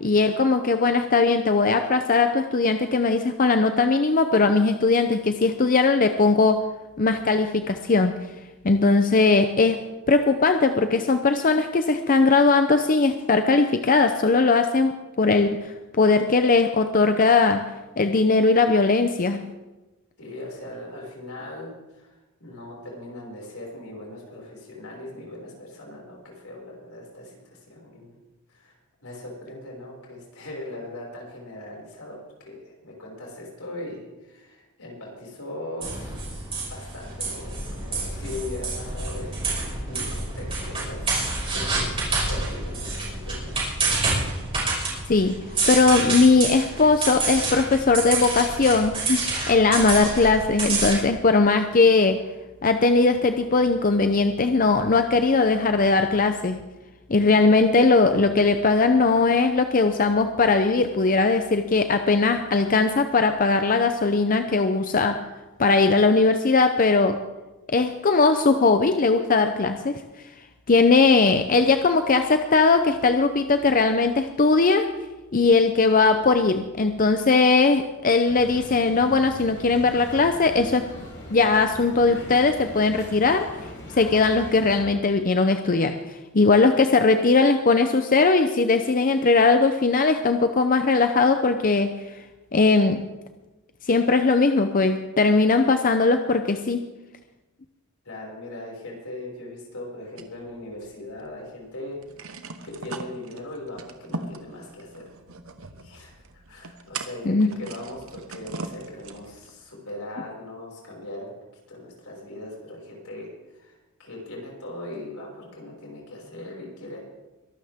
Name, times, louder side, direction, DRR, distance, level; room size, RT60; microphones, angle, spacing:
voice 1, 0.0-6.6 7.0-8.1 8.6-9.8 10.1-17.6 18.0-19.4 45.1-45.4 45.7-52.2 52.6-56.6 57.1-65.2 65.6-67.2 67.7-70.0 70.7-74.9 75.3-80.9 81.3-83.5 84.0-91.9 92.5-93.0 93.8-96.8 107.2-107.6, left 3 dB, 40° left, 8 dB, 0.6 m, -19 dB
voice 2, 20.2-28.2 28.5-28.8 29.0-41.1 41.4-43.6 98.0-102.0 102.3-105.1 105.4-111.3 111.7-117.0, left 1 dB, 80° left, -2 dB, 5.7 m, -39 dB
sound 1, 35.8-51.0, right 3 dB, 25° right, 5.9 m, -28 dB
sound 2, 78.3-84.8, left 1 dB, 55° left, 4.9 m, -40 dB
sound 3, 100.2-101.3 101.6-101.7 102.0-109.5, right 3 dB, 70° right, 1.1 m, -39 dB
22.5 x 12.5 x 3.6 m, 1.1 s
head